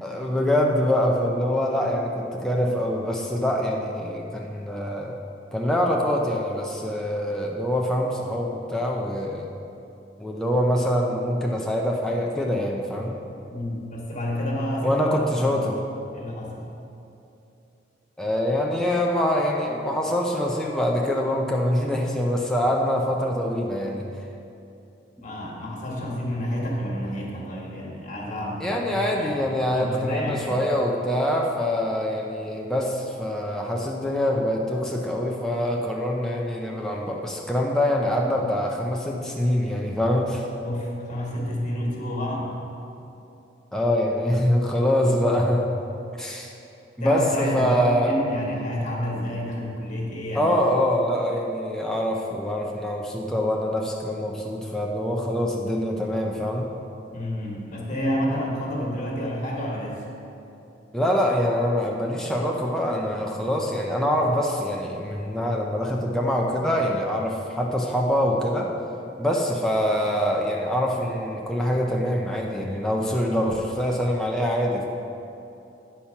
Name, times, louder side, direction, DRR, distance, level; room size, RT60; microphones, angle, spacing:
voice 1, 0.0-5.2 5.5-9.5 10.2-13.2 14.8-15.8 18.2-24.0 28.6-40.4 43.7-45.6 46.1-46.5 47.0-48.1 50.3-56.7 60.9-68.7 69.2-74.9, equal, 5° left, -2 dB, 0.5 m, -24 dB
voice 2, 13.5-15.6 16.1-16.7 25.2-29.5 29.7-30.6 40.6-42.5 47.0-50.5 57.1-60.0, equal, 40° left, -3 dB, 1.6 m, -29 dB
9.6 x 4.4 x 5.7 m, 2.8 s
head